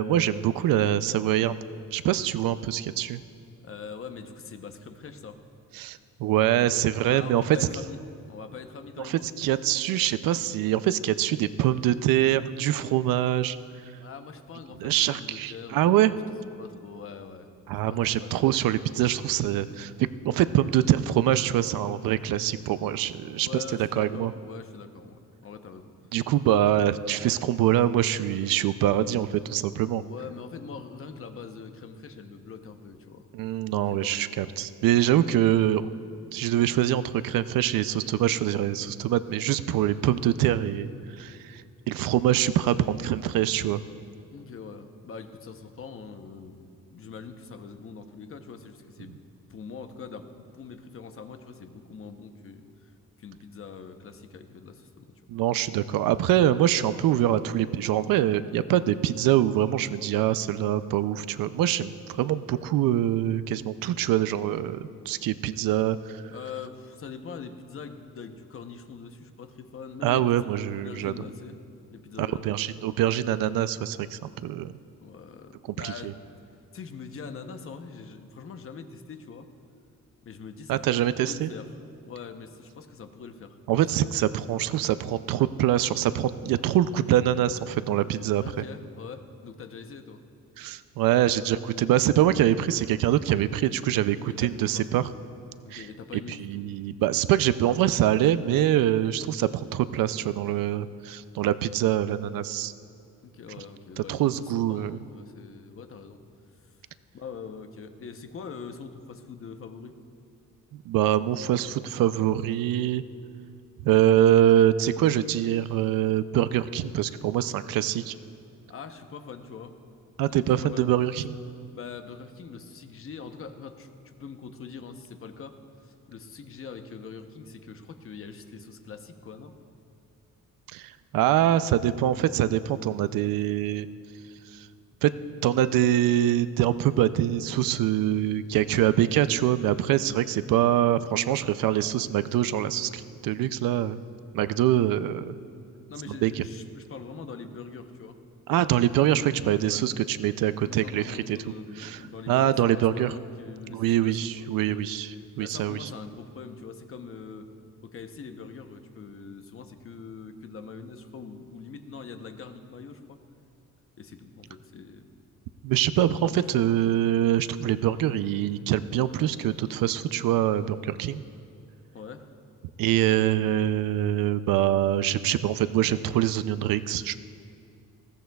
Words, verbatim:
Moi j'aime beaucoup la savoyarde. Je sais pas si tu vois un peu ce qu'il y a dessus. Euh, ouais, mais du coup, c'est basse crème fraîche, ça. Ouais, c'est vrai, Ah, mais on en va pas fait, être ce qui- amis. On va pas être amis en dans ce fait, cas. ce qu'il y a dessus, je sais pas, c'est en fait ce qu'il y a dessus, des pommes de terre, du fromage, Ah, moi, je suis pas un grand fan de pommes de charcuterie. terre, Ah donc ouais? euh, je kiffe pas trop. Ouais, ouais. Je suis Ah, pas moi trop j'aime fan. trop sur les pizzas, je trouve ça. Mais en fait, pommes de terre, fromage, tu vois, c'est un vrai classique pour moi. Je, je sais pas si t'es Ouais, je suis d'accord avec d'accord. moi. Ouais, je suis d'accord, ouais. En vrai, t'as raison. Du coup, bah, tu fais ce combo-là, moi je suis, je suis au paradis en fait, tout simplement. Ouais, mais en fait, moi, rien que la base de crème fraîche, elle me bloque un peu, tu vois. Hmm, non, ouais, je capte. Mais j'avoue que si je devais choisir entre crème fraîche et sauce tomate, je choisirais sauce tomate, mais juste pour les pommes de terre et, et le fromage, je suis prêt à prendre crème fraîche, tu vois. Ok, ouais. Bah écoute, ça s'entend, hein, euh, j'imagine que ça reste bon dans tous les cas, tu vois. C'est juste que c'est, pour moi, en tout cas, d'un- pour mes préférences à moi, tu vois, c'est beaucoup moins bon que, qu'une pizza euh, classique avec euh, de la sauce tomate, tu vois. Non, je suis d'accord. Après, euh, moi je suis un peu ouvert à tous les pays. Genre en vrai, il n'y a pas des pizzas où vraiment je me dis, ah, celle-là, pas ouf, tu vois. Moi j'aime vraiment beaucoup, euh, quasiment tout, tu vois, genre euh, tout ce qui est pizza. Euh, pff, ça dépend, il y a des pizzas avec, avec du cornichon dessus, je suis pas très fan. Même Ah les ouais, pizzas moi à je- l'aubergine, j'adore. là, c'est les pizzas Ah, d'aubergine. aubergine, aubergine, ananas, ouais, c'est vrai que c'est un peu, un Ouais. peu Bah, compliqué. tu sais que je me dis ananas, en vrai, j'ai- j'ai- franchement, j'ai jamais testé, tu vois. Mais je me dis, Ah, ça, t'as ça jamais pourrait le testé? faire. Ouais, mais je pense que ça pourrait le faire. En fait, c'est que ça prend, je trouve que ça prend trop de place. Genre, ça prend, il y a trop le goût de l'ananas en fait dans la pizza Ok, après. ouais. Donc t'as déjà essayé, toi? Ouais, j'ai déjà goûté. Bah, c'est pas moi qui avais pris, c'est quelqu'un d'autre qui avait pris. Et du coup, j'avais Ok, goûté une de ses parts. ok, et t'as pas Et aimé du tout? puis, bah, c'est pas que j'ai En vrai, ça allait, mais euh, je trouve que ça prend trop de place, tu vois, dans le, dans la pizza, l'ananas. Ok, ouais, Genre, ok. t'as Bah trop écoute, ce ça goût. s'entend, euh. hein. Ouais, c'est... ouais, t'as raison. Bah, euh, ok. Et c'est quoi euh, son fast-food euh, favori? Bah, mon fast-food favori. Euh, tu sais quoi, je vais dire euh, Burger King, parce que pour moi, c'est un classique. Ah, je suis pas fan, tu vois. Ah, t'es Je pas suis fan pas de fan. Burger King? Bah, Burger King, le souci que j'ai, en tout cas, enfin, tu, tu peux me contredire hein, si c'est pas le cas. Le souci que j'ai avec euh, Burger King, c'est que je crois qu'il y a juste les sauces classiques, quoi, non? Ah, ça dépend. En fait, ça dépend. T'en as des. En fait, t'en as des, des un peu bah, des sauces euh, qui a que A B K, tu vois. Mais après, c'est vrai que c'est pas. Franchement, je préfère les sauces McDo, genre la sauce de luxe là. McDo, euh, Non, mais c'est un j'ai- bec. je, je parle vraiment dans les burgers, tu vois. Ah, dans les burgers, je croyais que tu parlais des Ouais. sauces que tu mettais à côté Non, avec les non, non, frites et tout. euh, dans les Ah, burgers, dans c'est les plus burgers. McDo que les sauces Oui, classiques, oui, quoi. oui, oui, Bah, oui, ça, ça pour moi, c'est oui. un gros problème, tu vois. C'est comme euh, au K F C, les burgers, euh, tu peux, souvent, c'est que, que de la mayonnaise, je crois, ou, ou limite, non, il y a de la garlic mayo, je crois. Et c'est tout, en fait. C'est... Mais je sais pas, après en fait, euh, je trouve les burgers ils calent bien plus que d'autres fast-food, tu vois, Burger King. Ouais. Et euh, bah, je sais je sais pas, en fait, moi j'aime trop les onion rings.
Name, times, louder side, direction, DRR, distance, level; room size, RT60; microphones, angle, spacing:
voice 1, 0.0-1.6 1.9-3.2 5.7-7.6 9.0-13.6 14.8-16.1 17.7-23.6 23.9-24.3 26.1-30.0 33.3-35.9 36.3-43.8 55.3-66.2 70.0-71.1 72.2-74.7 75.7-76.1 80.7-81.5 83.7-88.6 90.6-95.0 95.7-95.9 96.1-102.7 104.0-105.0 110.7-113.0 113.8-118.1 120.2-121.4 130.7-133.9 134.5-134.7 135.0-135.1 135.4-144.0 144.3-145.4 146.1-146.4 148.5-151.4 151.8-152.0 152.3-153.1 153.7-155.9 165.6-171.2 172.8-177.2, right 12 dB, 80° right, 14 dB, 0.5 m, -24 dB
voice 2, 3.6-5.4 7.1-8.0 8.3-9.2 13.9-16.2 16.6-17.5 17.9-18.4 23.4-25.9 30.0-33.3 33.9-34.2 44.3-49.2 49.5-52.9 53.2-55.1 66.3-70.5 70.8-71.6 71.9-72.6 75.0-76.1 76.7-79.5 80.2-80.8 81.1-81.7 82.1-83.6 83.9-84.1 88.4-90.2 94.4-95.1 95.6-96.6 103.2-106.2 107.1-109.9 118.7-119.7 120.3-120.9 121.7-125.6 125.8-129.5 145.9-148.2 149.6-149.8 150.6-154.5 155.4-157.5 157.8-163.2 164.0-165.1 166.0-166.4 171.9-172.3, left 5 dB, 40° left, 7 dB, 0.8 m, -43 dB
20.0 x 16.5 x 2.3 m, 2.4 s
cardioid pair, 140°, 34 cm